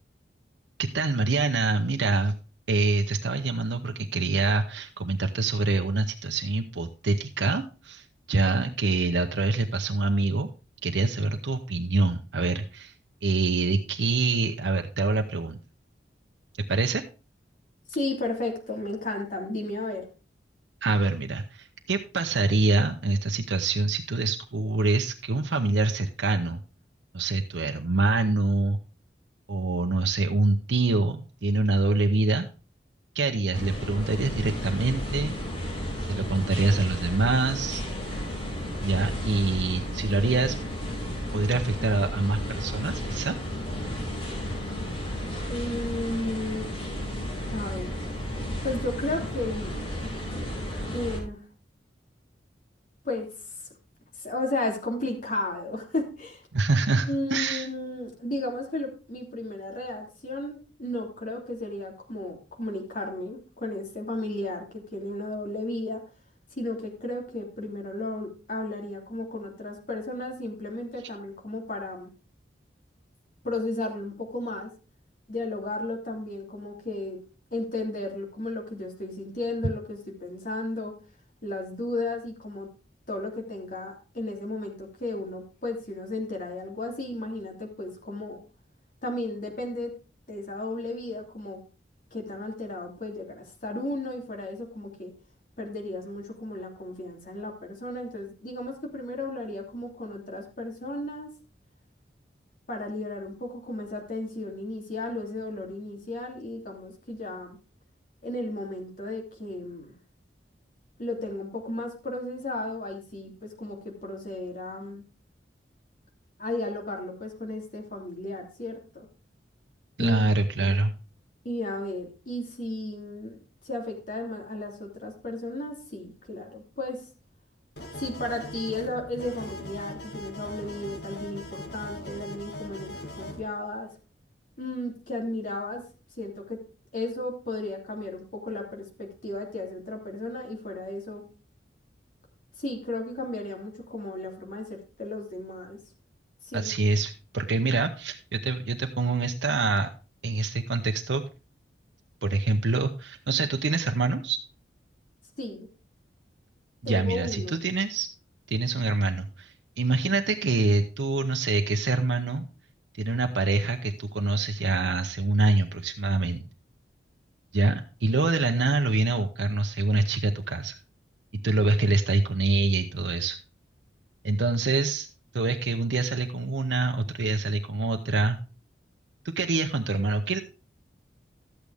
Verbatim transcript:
¿Qué tal, Mariana? Mira, eh, te estaba llamando porque quería comentarte sobre una situación hipotética, ya que la otra vez le pasó a un amigo. Quería saber tu opinión. A ver, eh, de qué, a ver, te hago la pregunta. ¿Te parece? Sí, perfecto, me encanta. Dime a ver. A ver, mira, ¿qué pasaría en esta situación si tú descubres que un familiar cercano, no sé, tu hermano o no sé, un tío tiene una doble vida? ¿Qué harías? ¿Le preguntarías directamente? ¿Se lo contarías a los demás? ¿Ya? Y si lo harías, ¿podría afectar a, a más personas, quizá? Mm, a ver, pues yo creo que, eh, pues, o sea, es complicado. Mm, digamos que lo- mi primera reacción no creo que sería como comunicarme con este familiar que tiene una doble vida, sino que creo que primero lo hablaría como con otras personas, simplemente también como para procesarlo un poco más, dialogarlo también, como que entenderlo como lo que yo estoy sintiendo, lo que estoy pensando, las dudas y como todo lo que tenga en ese momento que uno, pues si uno se entera de algo así, imagínate pues como también depende de esa doble vida, como qué tan alterado puede llegar a estar uno y fuera de eso como que perderías mucho como la confianza en la persona. Entonces digamos que primero hablaría como con otras personas para liberar un poco como esa tensión inicial o ese dolor inicial y digamos que ya en el momento de que lo tengo un poco más procesado, ahí sí pues como que proceder a, a dialogarlo pues con este familiar, ¿cierto? Y, Claro, claro. y a ver, y si se afecta además a las otras personas, sí, claro, pues si para ti esa- ese familiar que tienes doble vida es alguien importante, es alguien como en el que confiabas, mm, que admirabas, siento que eso podría cambiar un poco la perspectiva de ti hacia otra persona y fuera de eso, sí, creo que cambiaría mucho como la forma de ser de los demás. Sí, Así es. Porque mira, yo te, yo te pongo en esta, en este contexto, por ejemplo, no sé, ¿tú tienes hermanos? sí, Ya, tengo mira, si tú uno. tienes, tienes un hermano, imagínate que tú, no sé, que ese hermano tiene una pareja que tú conoces ya hace un año aproximadamente, ¿ya? Y luego de la nada lo viene a buscar, no sé, una chica a tu casa, y tú lo ves que él está ahí con ella y todo eso. Entonces, tú ves que un día sale con una, otro día sale con otra. ¿Tú qué harías con tu hermano? ¿Qué,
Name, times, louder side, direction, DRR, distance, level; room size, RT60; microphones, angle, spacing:
voice 1, 0.8-2.3 2.7-10.5 10.8-12.9 13.2-15.6 16.7-17.0 20.8-26.6 27.1-28.8 29.5-32.5 33.1-35.3 36.1-37.8 38.8-40.6 41.3-43.4 56.5-57.7 120.0-120.9 146.5-149.9 150.2-151.2 152.2-154.4 156.8-158.1 158.5-162.5 163.0-166.4 167.5-170.8 171.4-173.4 174.2-175.1 175.3-178.4 179.4-180.4, right 3 dB, 85° right, 5 dB, 0.7 m, -25 dB
voice 2, 17.9-20.1 45.5-46.7 47.5-47.9 48.6-49.7 50.9-51.4 53.0-53.3 54.2-56.4 57.1-66.0 66.6-72.1 73.4-74.7 75.3-77.2 77.5-80.9 81.4-82.7 83.1-88.4 89.0-89.9 90.3-91.6 92.1-95.1 95.6-101.3 102.7-107.6 108.2-109.9 111.0-115.0 116.4-119.1 120.0-120.2 120.6-120.7 121.4-123.4 123.6-127.0 127.9-133.9 134.6-135.8 136.2-136.6 136.9-141.2 142.6-145.8 146.5-146.7 155.4-155.7 156.8-157.6, left 2 dB, 50° left, 1 dB, 3.0 m, -34 dB
sound 1, 33.5-51.2, equal, 35° left, 3.3 m, -33 dB
sound 2, 127.8-133.4, left 1 dB, 65° left, 1.9 m, -40 dB
12.5 x 8.4 x 3.5 m, 0.34 s
head